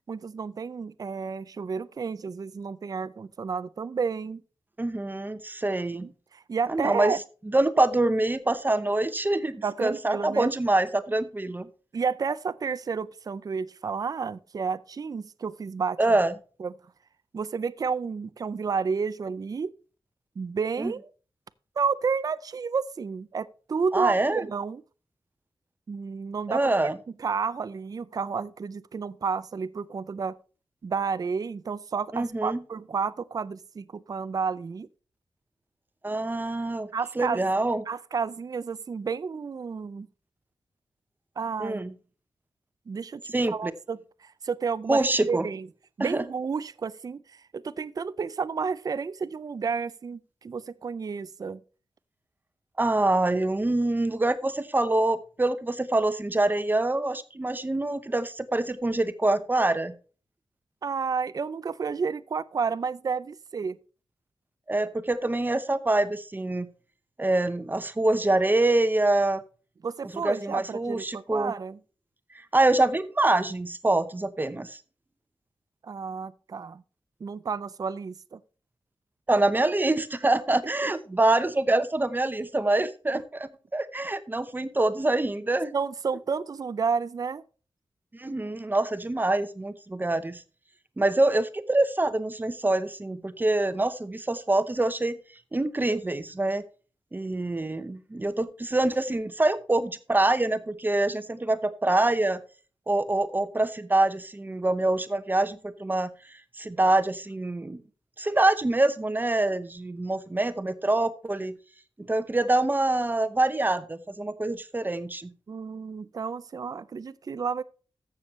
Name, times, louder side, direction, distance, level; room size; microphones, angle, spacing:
voice 1, 0.1-4.4 6.0-7.2 9.6-10.5 11.9-16.0 16.6-16.7 17.3-19.7 20.4-21.1 21.8-24.8 25.9-26.7 27.2-30.4 30.8-34.9 36.9-37.5 37.9-40.1 41.4-41.9 42.9-45.7 46.0-51.6 60.8-63.8 69.8-71.8 75.8-76.8 77.2-78.4 80.8-80.9 85.7-87.4 115.5-117.6, right 5 dB, 40° right, 0.4 m, -31 dB
voice 2, 4.8-6.1 6.7-7.1 7.5-11.7 16.0-16.3 20.8-20.9 23.9-24.4 26.5-27.0 32.1-32.6 36.0-36.9 37.2-37.8 41.6-41.9 43.3-43.7 44.9-45.5 46.0-46.2 52.8-59.9 64.7-66.7 67.2-69.4 70.2-71.5 72.5-74.8 79.3-85.7 88.1-90.4 91.0-95.2 95.5-96.6 97.1-102.4 102.9-106.1 106.6-107.8 108.2-111.6 112.0-115.3, right 2 dB, 20° right, 0.8 m, -25 dB
14.0 x 7.0 x 3.1 m
wide cardioid pair, 135°, 9 cm